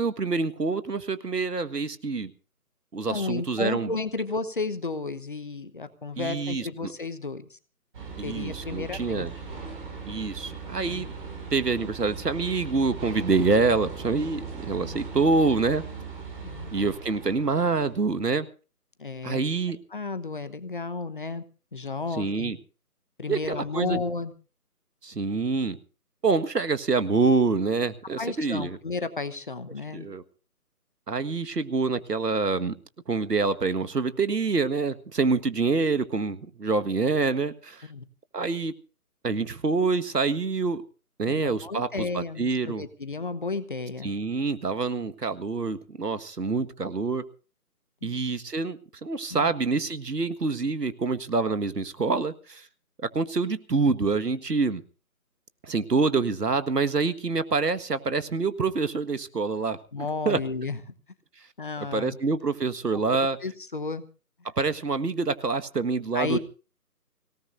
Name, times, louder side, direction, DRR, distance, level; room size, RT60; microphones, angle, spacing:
voice 1, 0.0-2.3 2.9-3.9 6.2-6.9 8.2-9.3 10.1-11.1 11.5-15.8 16.7-18.5 19.2-19.8 22.2-22.6 23.3-24.0 25.0-25.8 26.2-28.8 29.9-30.2 31.1-32.7 33.1-37.9 38.3-38.7 39.2-40.8 41.2-42.8 44.0-47.2 48.0-52.7 53.0-54.8 55.6-60.4 61.9-63.4 64.6-66.4, right 4 dB, 80° right, 11 dB, 1.7 m, -26 dB
voice 2, 3.1-7.6 8.2-9.3 10.8-11.1 14.8-15.0 16.4-16.9 19.0-19.4 19.9-21.4 21.7-22.5 23.2-24.3 28.2-30.1 37.8-38.0 41.3-44.1 48.0-48.1 49.3-49.5 59.9-60.8 61.6-62.2 63.4-64.0 66.1-66.4, left 3 dB, 35° left, 12 dB, 1.1 m, -32 dB
sound 1, 7.9-17.9, right 5 dB, 35° right, 5.5 m, -39 dB
25.0 x 18.0 x 2.6 m, 0.35 s
figure-of-eight pair, 165°, 47 cm